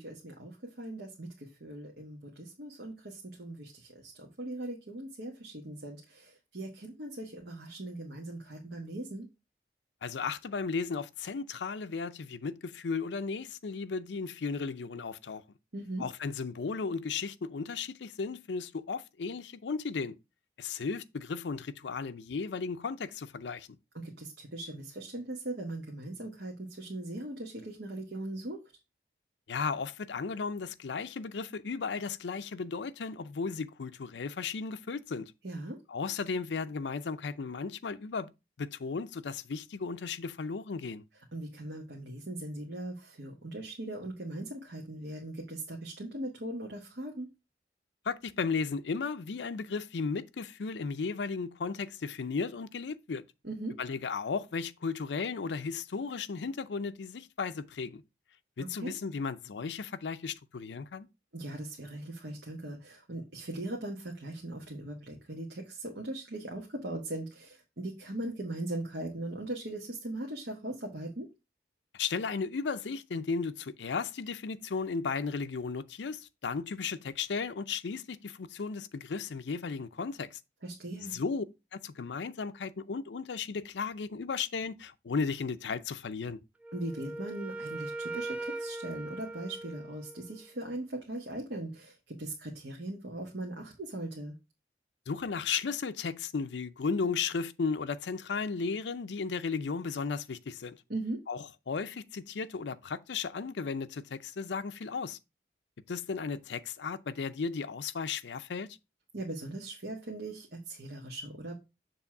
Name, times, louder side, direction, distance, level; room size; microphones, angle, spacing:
voice 1, 0.0-9.3 15.7-16.1 23.9-28.7 35.4-35.8 41.3-47.3 53.4-53.8 58.6-58.9 61.3-71.3 80.6-81.2 86.7-94.3 100.9-101.2 109.1-111.6, right 1 dB, 75° right, 1.3 m, -39 dB
voice 2, 10.0-15.4 16.0-20.2 20.6-23.7 29.5-35.3 35.9-38.3 38.6-41.0 48.0-53.2 53.8-58.0 58.6-61.1 71.9-80.4 81.1-81.4 81.7-86.4 95.1-100.8 101.3-105.2 105.9-108.8, left 5 dB, 90° left, 0.5 m, -35 dB
Wind instrument woodwind instrument, 86.6-90.5, right 2 dB, 5° right, 0.3 m, -40 dB
6.9 x 3.0 x 5.9 m
head